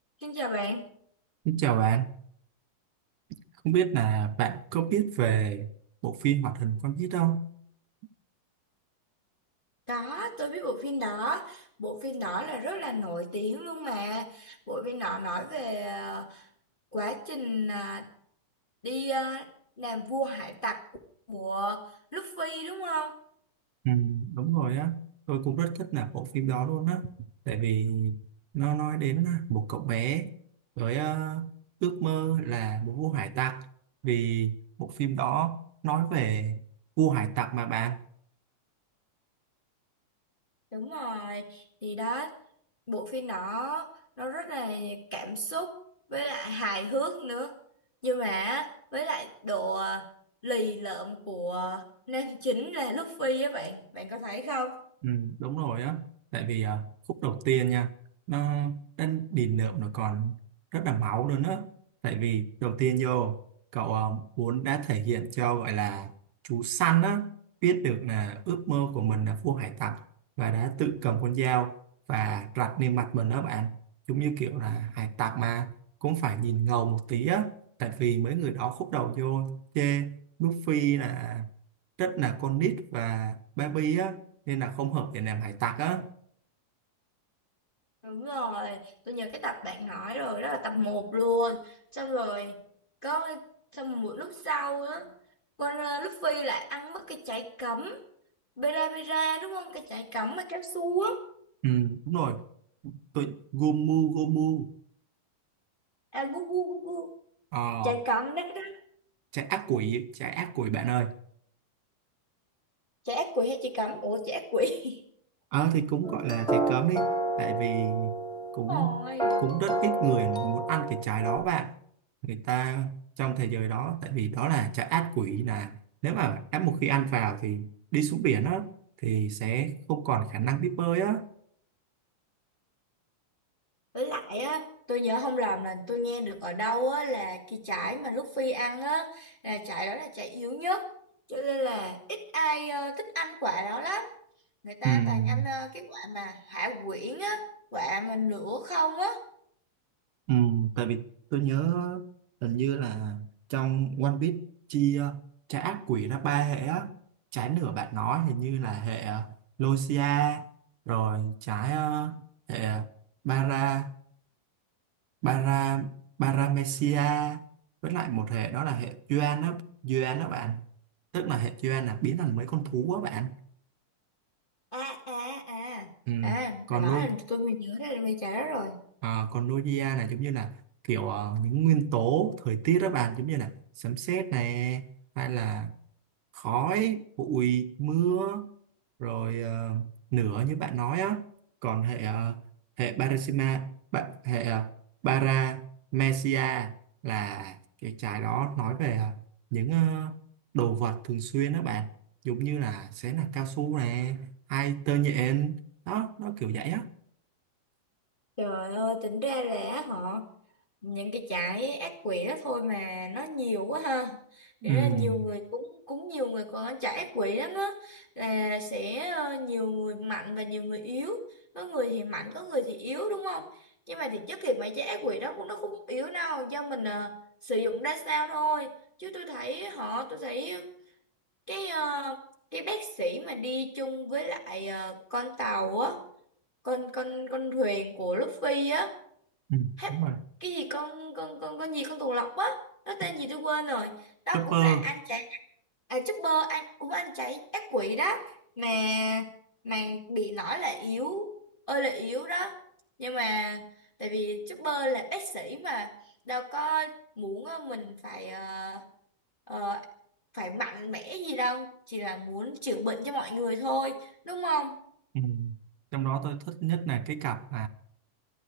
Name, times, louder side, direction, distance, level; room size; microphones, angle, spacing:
voice 1, 0.2-0.9 9.9-16.5 16.9-18.1 18.8-19.5 19.8-20.8 21.3-21.8 22.1-23.1 40.7-42.3 42.9-43.9 44.2-45.7 46.1-47.5 48.0-50.1 50.4-54.8 88.0-92.6 93.0-93.4 93.7-95.1 95.6-98.0 98.6-101.2 106.1-107.1 107.8-108.7 113.0-115.0 118.7-119.5 133.9-140.9 141.3-144.1 144.6-147.5 147.7-149.2 174.7-175.9 176.2-178.8 208.4-210.2 210.8-221.2 221.5-227.1 227.4-228.7 229.0-230.7 231.5-232.2 232.5-236.0 236.6-238.9 239.8-239.9 240.4-245.4 245.9-249.3 249.6-251.3 251.7-252.5 253.0-253.7 254.0-255.9 256.3-258.9 259.5-259.9 260.3-264.8, right 1 dB, 20° left, 1.6 m, -32 dB
voice 2, 1.5-2.2 3.6-5.7 6.0-7.4 23.9-25.0 25.3-27.1 27.5-28.2 28.5-30.3 30.8-31.5 31.8-33.7 34.0-34.5 34.8-35.6 35.8-36.6 37.0-38.0 55.0-56.0 56.3-57.9 58.3-60.3 60.7-61.7 62.0-63.4 63.7-66.1 66.5-67.3 67.6-70.0 70.4-71.8 72.1-73.8 74.1-75.7 76.0-77.5 77.8-81.5 82.0-84.2 84.5-86.1 101.6-102.4 102.8-104.7 107.5-108.0 109.3-111.2 115.5-117.1 117.4-118.1 118.5-119.0 119.4-121.8 122.2-125.8 126.0-128.7 129.0-131.3 144.8-145.5 150.3-151.0 151.3-152.1 152.4-154.4 154.7-155.2 155.5-156.9 157.3-159.3 159.6-160.5 160.9-162.2 162.5-162.9 163.3-163.9 165.2-165.9 166.2-167.5 167.8-170.7 171.1-173.4 176.1-176.4 176.7-177.2 179.0-180.5 180.9-185.7 186.3-188.5 189.0-191.3 191.6-192.4 192.8-194.7 195.0-195.7 195.9-196.8 197.0-199.2 199.5-200.2 200.5-201.9 202.3-206.9 214.6-215.2 239.5-240.2 243.0-243.1 244.3-244.9 265.1-265.6 265.9-267.7, right 10 dB, 75° right, 2.4 m, -28 dB
sound 1, 116.0-121.4, right 2 dB, ahead, 3.9 m, -30 dB
26.5 x 11.0 x 4.9 m
omnidirectional pair, 3.8 m